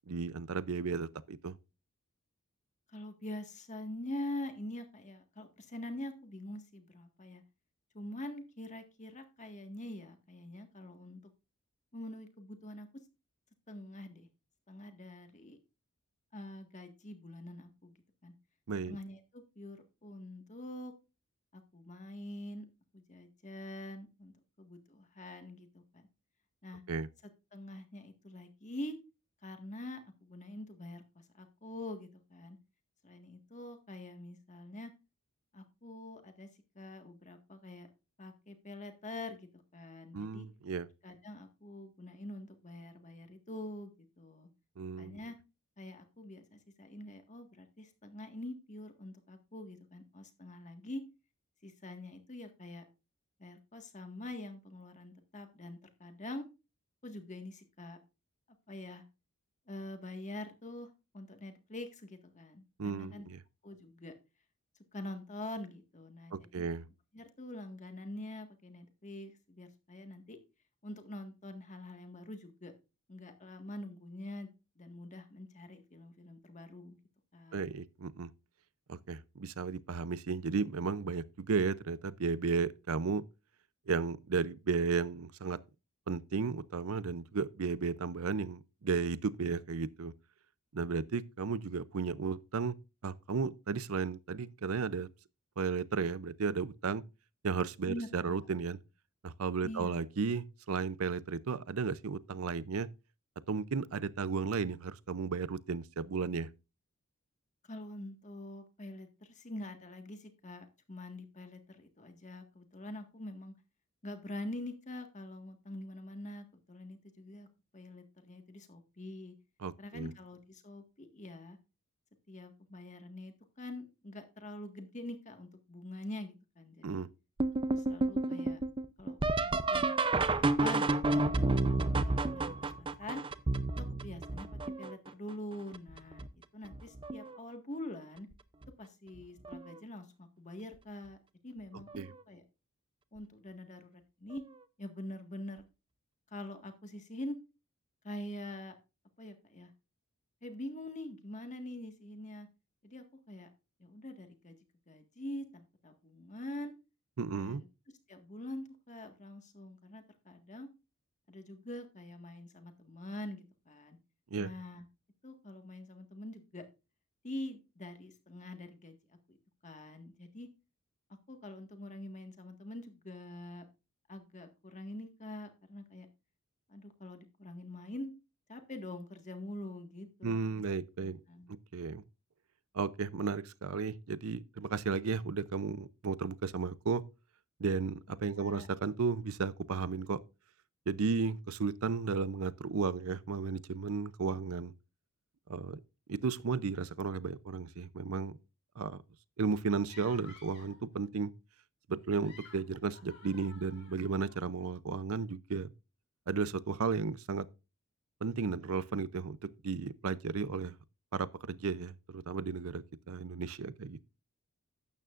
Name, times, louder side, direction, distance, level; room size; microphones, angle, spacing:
voice 1, 0.1-1.5 18.7-19.0 26.9-27.1 40.1-40.9 44.8-45.2 62.8-63.4 66.3-66.9 77.5-78.3 78.9-83.2 83.9-85.6 86.1-90.1 90.7-92.7 93.0-95.1 95.6-97.0 97.4-98.8 99.2-102.9 103.5-106.5 119.6-120.1 126.8-127.1 141.7-142.1 157.2-157.6 164.3-164.5 180.2-181.2 181.7-182.0 182.7-187.0 187.6-190.2 190.9-194.7 195.5-195.8 196.1-198.4 198.8-199.0 199.4-201.3 201.9-205.7 206.3-207.5 208.2-210.8 211.1-214.1, right 5 dB, 75° right, 0.6 m, -34 dB
voice 2, 2.9-7.4 7.9-11.2 11.9-12.9 13.7-14.3 14.7-15.6 16.3-17.9 18.2-18.3 18.8-20.9 21.5-22.6 22.9-26.1 26.6-26.8 27.5-29.0 29.4-32.6 33.0-34.9 35.5-36.5 36.7-37.9 38.2-40.5 41.0-44.5 45.0-45.4 45.8-51.0 51.6-52.9 53.4-56.4 57.0-58.0 58.7-59.0 59.7-63.2 63.6-64.1 64.9-66.7 67.1-70.4 70.8-72.7 73.1-74.5 74.8-77.0 77.3-77.6 97.8-98.5 99.6-100.0 107.7-113.5 114.0-117.5 117.7-119.3 119.8-121.6 122.3-127.0 127.7-128.6 129.0-129.2 129.4-129.8 130.1-133.2 133.8-134.5 134.8-136.3 136.5-138.3 138.8-141.2 141.4-142.4 143.1-144.4 144.8-145.6 146.3-147.4 148.0-148.7 149.2-149.7 150.4-152.5 152.8-153.5 153.8-154.6 154.9-156.7 157.3-157.6 158.1-160.7 161.3-164.0 164.4-164.9 165.2-166.7 167.2-169.0 169.3-169.4 169.6-170.5 171.3-173.7 174.1-176.1 176.7-178.1 178.5-180.6 181.0-181.5 188.3-188.7, left 1 dB, 35° left, 1.7 m, -45 dB
sound 1, 127.4-135.1 135.7-136.3 136.7-137.4 138.6-138.7 139.5-139.8 141.9-142.1 144.4-144.5, right 2 dB, 25° right, 0.6 m, -31 dB
sound 2, 199.9-200.8 202.0-204.4, left 5 dB, 55° left, 4.2 m, -55 dB
12.0 x 9.2 x 2.5 m
head